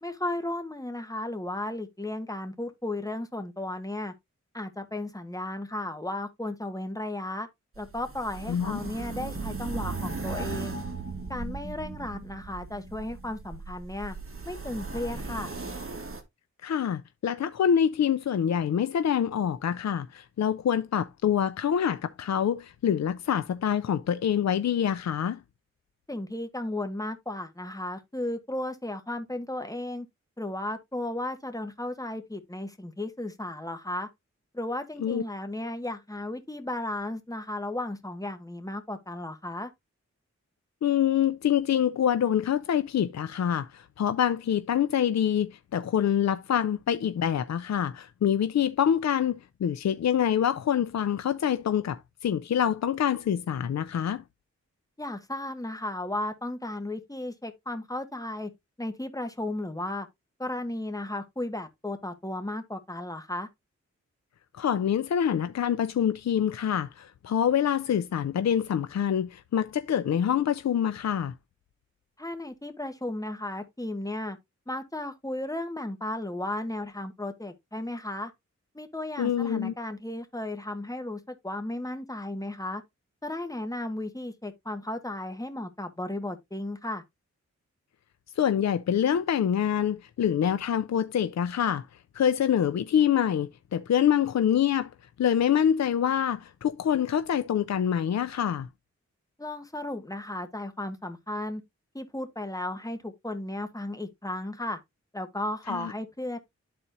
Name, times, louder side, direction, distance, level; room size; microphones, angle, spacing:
voice 1, 0.0-4.1 4.5-7.5 7.8-10.8 11.3-14.1 14.4-15.5 26.1-30.1 30.4-34.1 34.5-39.7 55.0-58.5 58.8-60.1 60.4-63.5 72.2-74.4 74.7-78.3 78.7-82.8 83.2-87.0 99.4-101.6 101.9-104.8 105.1-106.4, left 1 dB, 10° left, 1.6 m, -34 dB
sound 1, 7.8-16.2, right 3 dB, 50° right, 1.5 m, -37 dB
voice 2, 8.5-8.8 16.6-25.4 35.0-35.2 40.8-54.2 64.5-71.3 79.2-79.7 88.4-91.9 92.1-94.9 95.2-98.7 105.7-105.9, left 9 dB, 65° left, 0.5 m, -26 dB
12.0 x 4.3 x 2.6 m
wide cardioid pair, 60°, 29 cm